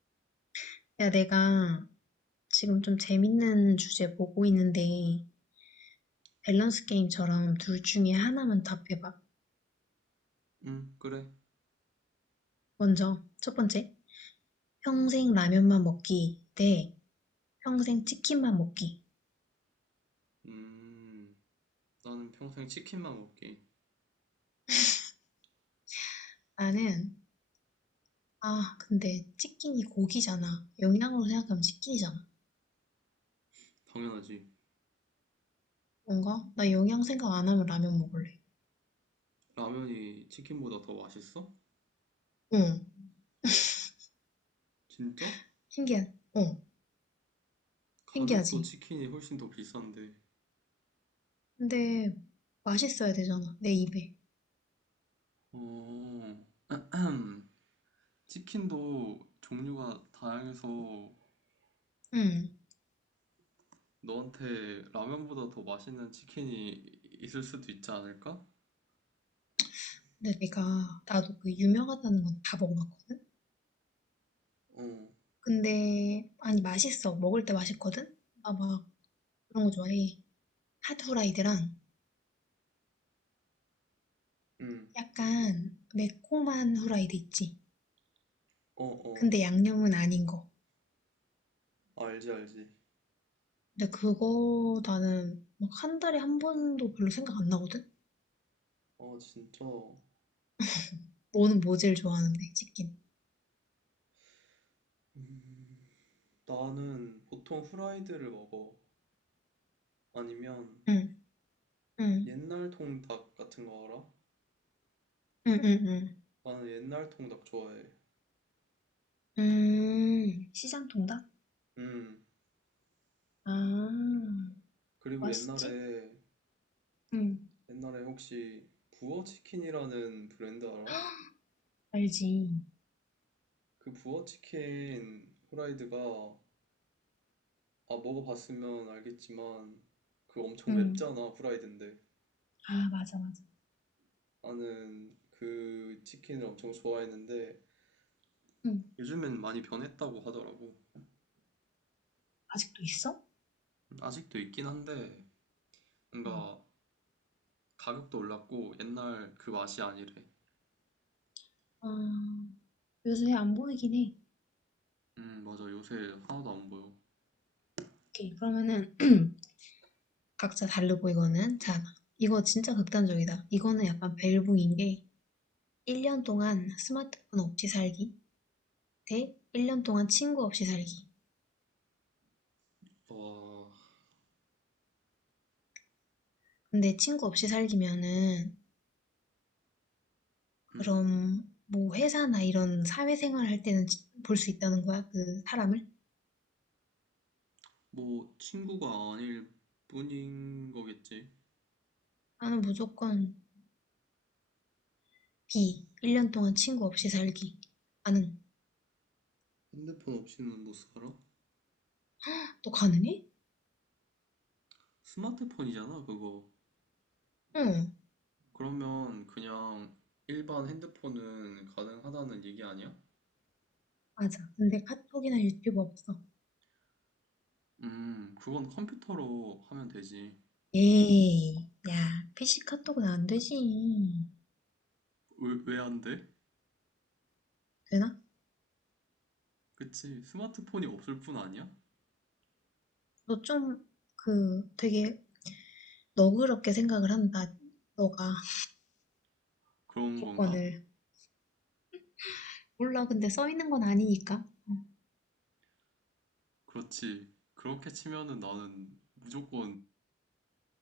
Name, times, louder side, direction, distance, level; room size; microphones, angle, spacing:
voice 1, 0.5-1.9 2.5-5.2 5.8-5.9 6.4-9.1 12.8-13.9 14.1-14.3 14.8-16.9 17.6-18.9 24.7-25.1 25.9-27.1 28.4-32.2 36.1-38.3 42.5-43.1 43.4-43.9 45.2-45.4 45.8-46.6 48.1-48.6 51.6-52.2 52.7-54.1 62.1-62.5 69.6-73.2 75.5-78.1 78.4-78.8 79.5-80.1 80.8-81.7 85.0-87.5 89.2-90.4 93.8-97.8 100.6-101.0 101.3-102.9 110.9-111.1 112.0-112.3 115.5-116.1 119.4-121.2 123.5-124.5 125.2-125.4 127.1-127.4 130.9-131.2 131.9-132.6 140.7-141.0 142.6-143.3 148.6-148.8 152.5-153.2 156.2-156.4 161.8-162.5 163.0-164.1 168.2-169.3 170.4-171.8 172.2-175.0 175.9-177.1 177.3-178.1 179.1-181.0 186.7-188.5 190.8-195.8 202.4-203.3 205.5-207.5 208.0-208.3 212.2-213.2 217.5-217.9 224.2-226.2 230.7-234.3 237.9-238.1 243.3-243.8 244.2-245.2 245.5-247.7 248.0-248.7 250.4-250.7 252.2-254.8, left 3 dB, 40° left, 0.4 m, -30 dB
voice 2, 10.6-11.3 20.4-21.3 22.0-23.6 33.5-34.5 39.6-41.5 45.0-45.4 48.1-50.2 55.5-57.4 58.3-61.1 64.0-68.4 70.5-70.7 74.7-75.1 84.6-84.9 88.8-89.3 92.0-92.7 99.0-100.0 104.2-104.4 105.1-105.9 106.5-108.8 110.1-110.8 112.2-114.1 116.4-117.9 121.8-122.2 125.0-126.2 127.7-131.0 133.9-136.4 137.9-139.8 140.3-142.0 144.4-145.1 145.4-147.6 149.0-151.1 153.9-155.2 156.1-156.6 157.8-160.3 165.2-166.9 167.8-167.9 183.1-183.9 190.7-191.0 197.9-199.5 199.9-201.3 209.7-211.2 215.1-216.5 218.5-219.9 220.3-223.0 227.8-230.4 235.3-236.2 239.8-241.7 249.9-250.6 256.7-257.3 257.6-259.8, right 3 dB, 75° right, 0.7 m, -41 dB
6.4 x 5.4 x 3.2 m
head